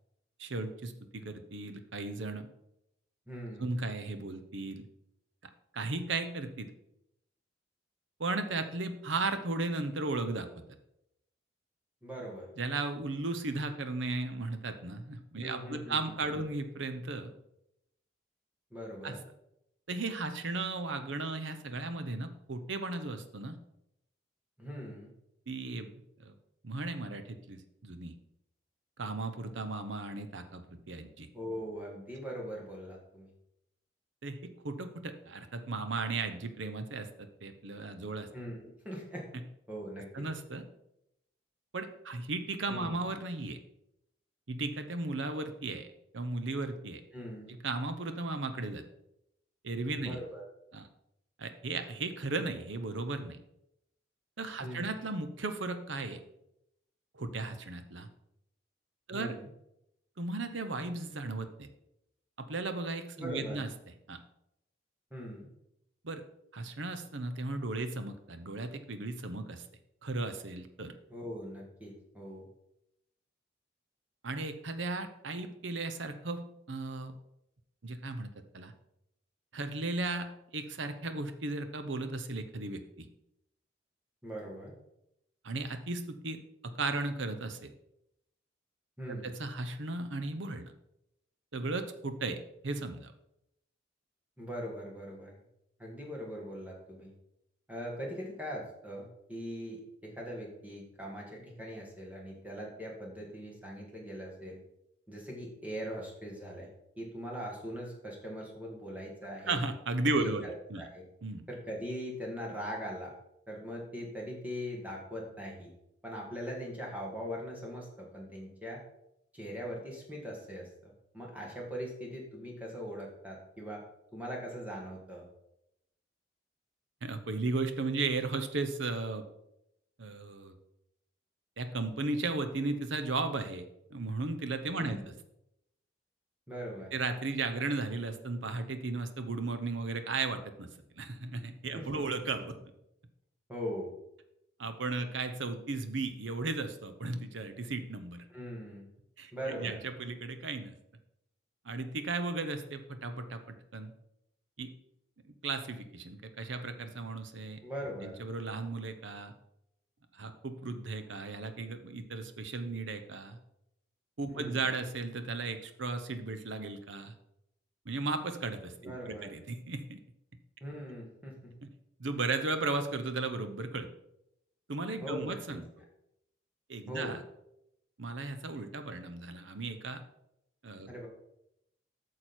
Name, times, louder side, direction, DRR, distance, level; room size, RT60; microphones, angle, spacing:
voice 1, 0.4-2.5 3.6-4.9 5.7-6.7 8.2-10.5 12.6-17.3 19.0-19.2 19.9-23.6 25.5-25.9 26.2-26.3 26.6-28.1 29.0-31.3 34.2-38.3 40.1-40.6 41.7-43.6 44.5-45.9 46.1-47.0 47.5-48.8 49.6-50.2 50.7-50.9 51.4-53.4 54.4-56.2 57.1-58.1 59.1-59.3 60.2-61.7 62.4-63.7 64.1-64.2 66.0-66.2 66.5-69.7 70.0-70.9 74.2-76.4 76.7-77.1 77.8-78.7 79.5-83.1 85.4-87.7 89.1-90.7 91.5-93.1 109.5-110.4 110.7-110.8 111.2-111.4 127.0-129.2 130.0-130.5 131.6-133.6 133.9-135.0 136.9-140.7 140.9-142.6 144.6-148.3 149.2-150.8 151.6-153.9 154.6-154.7 155.4-157.6 158.0-159.3 160.1-163.4 164.2-167.1 167.9-170.0 172.0-173.9 174.7-175.7 176.7-177.2 178.0-180.0 180.6-180.9, right 3 dB, 80° right, 8 dB, 0.9 m, -35 dB
voice 2, 3.3-3.7 12.0-12.5 15.4-16.5 18.7-19.2 24.6-25.1 31.3-33.3 38.3-39.3 39.7-40.1 42.7-43.1 47.1-47.6 50.0-50.4 54.6-54.9 59.1-59.5 63.2-63.7 65.1-65.5 71.1-72.5 84.2-84.7 89.0-89.3 94.4-95.4 95.8-97.1 97.7-104.6 105.1-109.6 110.2-111.0 111.5-113.1 113.5-115.7 116.0-118.8 119.3-123.8 124.1-125.3 134.8-135.1 136.5-136.9 141.7-142.1 143.5-144.0 148.3-148.9 149.3-149.8 157.6-158.2 164.3-164.7 168.8-169.3 170.6-171.5 175.0-175.4 175.7-175.8 176.9-177.2 180.9-181.1, equal, 10° right, -2 dB, 2.0 m, -41 dB
8.9 x 6.4 x 4.4 m, 0.81 s
head